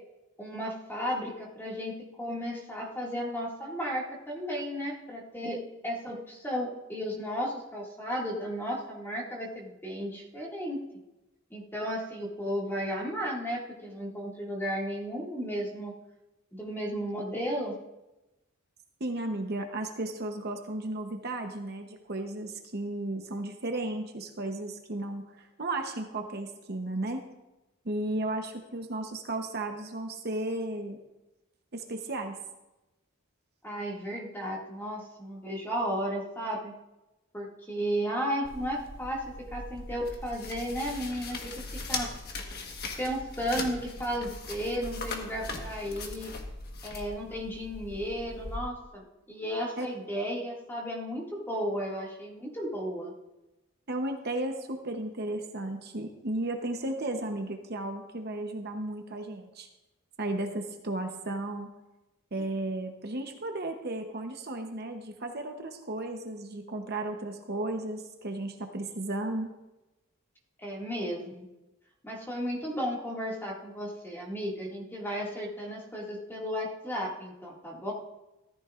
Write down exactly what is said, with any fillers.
uma fábrica para a gente começar a fazer a nossa marca também, né? Para ter essa opção. E os nossos calçados da nossa marca vai ser bem diferente. Então, assim, o povo vai amar, né? Porque não encontra em lugar nenhum mesmo do mesmo modelo. Sim, amiga, as pessoas gostam de novidade, né? De coisas que são diferentes, coisas que não, não acham em qualquer esquina, né? E eu acho que os nossos calçados vão ser especiais. Ai, verdade. Nossa, não vejo a hora, sabe? Porque, ai, não é fácil ficar sem ter o que fazer, né, menina? Tem que ficar pensando no que fazer, não tem lugar para ir, é, não tem dinheiro, nossa. E essa ideia, sabe, é muito boa, eu achei muito boa. É uma ideia super interessante e eu tenho certeza, amiga, que é algo que vai ajudar muito a gente sair dessa situação, para a gente poder ter condições, né, de fazer outras coisas, de comprar outras coisas que a gente está precisando. É mesmo. Mas foi muito bom conversar com você, amiga. A gente vai acertando as coisas pelo WhatsApp, então, tá bom?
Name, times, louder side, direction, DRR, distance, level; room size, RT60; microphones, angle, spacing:
voice 1, 0.4-10.8 11.5-15.9 16.5-17.8 33.6-36.7 37.3-42.1 43.0-46.3 46.8-53.1 62.3-62.4 70.6-71.5 72.0-77.9, equal, 10° left, -3 dB, 2.1 m, -34 dB
voice 2, 19.0-27.2 27.8-31.0 31.7-32.4 49.8-49.9 53.9-59.7 60.2-61.7 62.3-69.5, right 2 dB, 50° right, 4 dB, 0.9 m, -34 dB
sound 1, 38.4-48.6, left 3 dB, 45° left, 1.4 m, -39 dB
14.5 x 13.5 x 2.5 m, 1.0 s
head